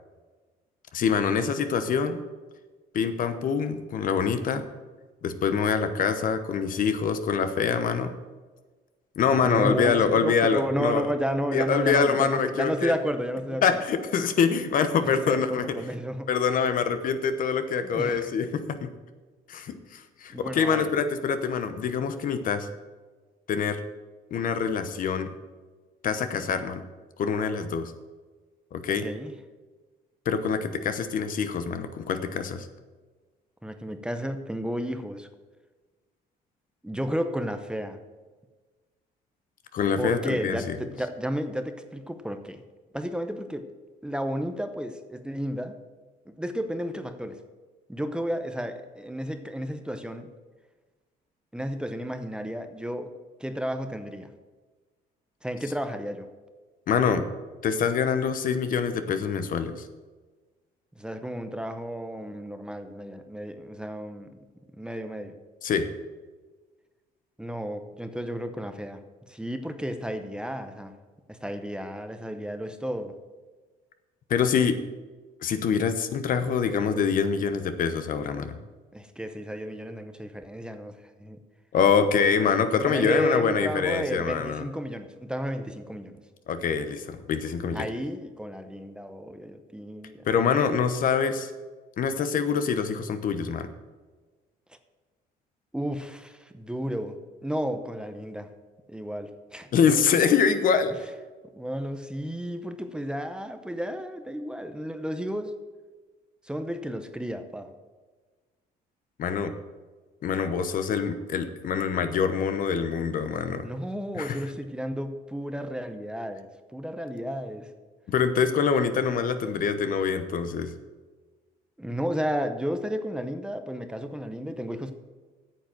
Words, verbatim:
Sí, mano, en esa situación, pim pam pum, con la bonita. Después me voy a la casa con mis hijos, con la fea, mano. No, mano, No, olvídalo, eso como que olvídalo. no, no, no, No, ya no, ya ya no, ya olvídalo, no, mano, me ya no estoy de equivoqué. acuerdo, ya no estoy de acuerdo. Sí, mano, perdóname. Lo mismo. Perdóname, me arrepiento de todo lo que acabo de decir. Ok, Bueno, a mano, ver. espérate, espérate, mano. Digamos que necesitas tener una relación. Te vas a casar, mano, con una de las dos. ¿Ok? Ok. Pero con la que te cases tienes hijos, mano. ¿Con cuál te casas? Con la que me casa tengo hijos. Yo creo con la fea. Con la fea ¿Por te qué? olvidas Ya te, hijos. ya, ya me, ya te explico por qué. Básicamente porque la bonita, pues, es linda. Es que depende de muchos factores. Yo que voy a, o sea, en ese, en esa situación, en esa situación imaginaria, yo, ¿qué trabajo tendría? O sea, ¿en qué trabajaría yo? Mano, te estás ganando seis millones de pesos mensuales. O sea, es como un trabajo normal, media- medio, o sea, un medio, medio. Sí. No, yo entonces yo creo que con la fea. Sí, porque estabilidad, o sea, estabilidad, la estabilidad lo es todo. Pero si, si tuvieras un trabajo, digamos, de diez millones de pesos ahora, mano. Es que seis a diez millones no hay mucha diferencia, ¿no? O sea, eh, Ok, mano, cuatro millones es una ponele un buena trabajo de diferencia, mano. veinticinco millones, un trabajo de veinticinco millones. Ok, listo, veinticinco millones. Ahí, con la linda, obvio, yo, tía. Pero, mano, no sabes, no estás seguro si los hijos son tuyos, mano. Uf, duro. No, con la linda, igual. ¿En serio igual? Bueno, sí, porque pues ya, pues ya, da igual. Lo- Los hijos son del que los cría, pa. Mano, mano, vos sos el, el, mano, el mayor mono del mundo, mano. No, solo estoy tirando puras realidades, puras realidades. Pero entonces con la bonita nomás la tendrías de novia, entonces. No, o sea, yo estaría con la linda, pues me caso con la linda y tengo hijos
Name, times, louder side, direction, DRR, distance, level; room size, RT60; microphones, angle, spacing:
voice 1, 0.9-2.2 2.9-4.7 5.2-8.1 9.2-11.0 11.5-12.9 13.6-15.7 16.3-18.9 19.5-22.7 23.5-23.8 24.3-25.3 26.0-26.8 27.2-27.9 28.7-29.1 30.3-32.7 39.7-40.8 56.9-57.3 57.6-59.7 65.6-65.9 74.3-74.8 75.4-78.6 81.7-84.6 86.5-87.9 90.3-91.5 92.0-93.7 99.7-100.9 109.2-109.5 110.2-113.7 114.2-114.4 118.1-120.7, left 6 dB, 55° left, 10 dB, 0.9 m, -25 dB
voice 2, 9.4-13.8 15.0-16.3 17.8-18.3 20.3-20.9 29.0-29.3 33.6-35.3 36.8-38.0 40.0-42.6 42.9-43.7 44.0-45.8 46.3-47.4 47.9-50.3 51.5-53.1 53.4-54.3 55.4-56.3 61.0-64.3 64.8-65.4 67.4-69.0 69.3-70.9 71.3-73.1 78.9-81.4 82.8-86.2 87.7-90.2 95.7-98.5 98.9-99.7 101.6-105.6 106.4-107.7 113.6-117.7 121.8-124.9, equal, 5° right, 8 dB, 0.8 m, -32 dB
9.1 x 7.1 x 7.6 m, 1.3 s
cardioid pair, 110°, 17 cm